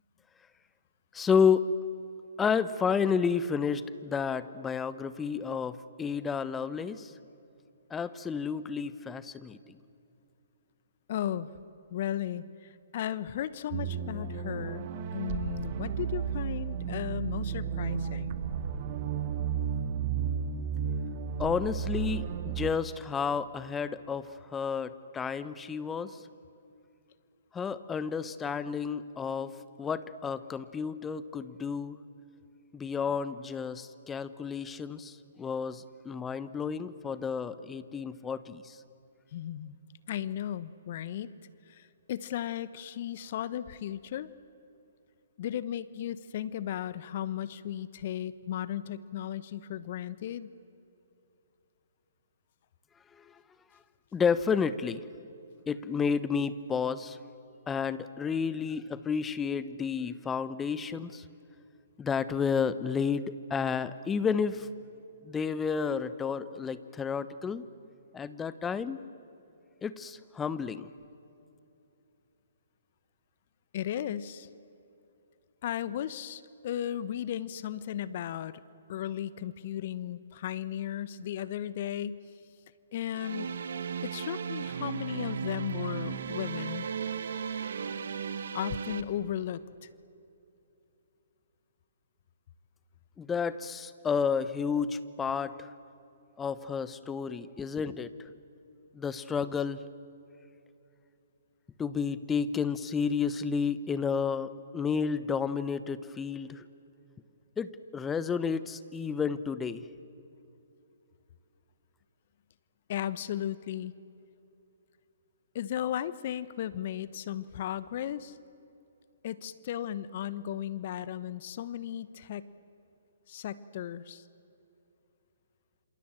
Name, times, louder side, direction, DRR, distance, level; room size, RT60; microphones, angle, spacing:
voice 1, 1.1-1.7 2.4-7.1 7.9-9.8 21.4-26.2 27.5-32.0 32.7-38.8 54.1-55.0 55.7-57.2 57.7-61.2 62.0-64.7 65.2-67.7 68.1-69.1 69.8-70.9 93.2-95.7 96.4-98.1 98.9-99.8 101.8-106.6 107.6-109.8, left 6 dB, 15° left, 14 dB, 1.1 m, -31 dB
voice 2, 11.1-11.5 11.9-18.4 39.3-39.8 40.1-41.3 41.7-41.8 42.1-44.3 45.4-50.5 73.7-74.5 75.6-78.6 78.9-82.2 82.9-83.5 84.0-86.9 88.5-89.9 112.9-113.9 115.5-118.3 119.2-122.5 123.3-124.2, left 11 dB, 50° left, 17 dB, 1.0 m, -35 dB
sound 1, 13.7-22.7, right 7 dB, 40° right, 1.9 m, -33 dB
sound 2, 83.1-89.0, right 7 dB, 65° right, 1.7 m, -35 dB
28.0 x 27.5 x 7.7 m, 2.8 s
figure-of-eight pair, 130°, 0 cm